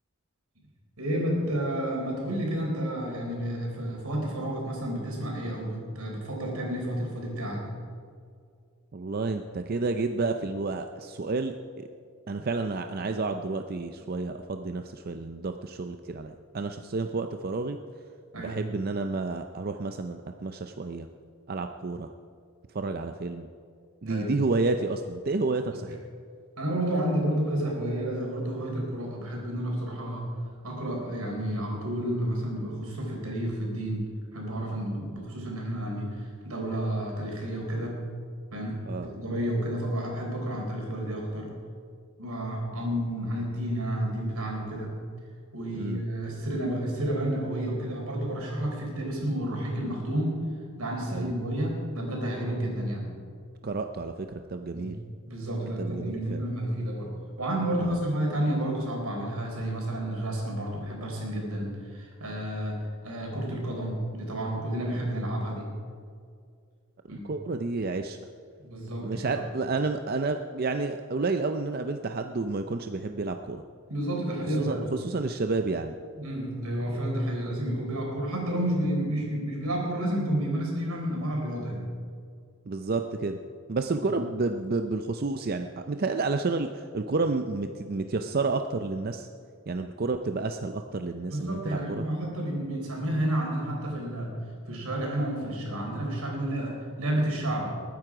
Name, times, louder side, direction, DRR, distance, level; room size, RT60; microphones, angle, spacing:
voice 1, 1.0-7.8 18.3-18.6 24.0-24.4 26.6-30.3 30.6-34.0 34.3-38.0 38.5-41.5 42.2-45.0 45.5-50.4 50.8-53.1 54.7-54.9 55.3-57.1 57.4-65.7 67.1-67.3 68.6-69.4 73.9-74.9 76.1-81.9 84.0-84.1 91.3-94.3 94.7-97.7, right 1 dB, 85° right, -1 dB, 4.2 m, -30 dB
voice 2, 8.9-11.9 12.3-17.8 18.4-21.1 21.5-22.1 22.7-23.5 24.0-26.0 38.9-39.1 45.8-46.0 51.1-51.3 53.6-55.0 55.8-56.4 57.8-58.0 67.1-68.2 69.0-73.6 74.5-76.0 82.7-83.4 83.7-89.3 89.7-92.0, right 3 dB, 45° right, 6 dB, 0.5 m, -30 dB
21.0 x 9.5 x 4.9 m, 2.2 s
head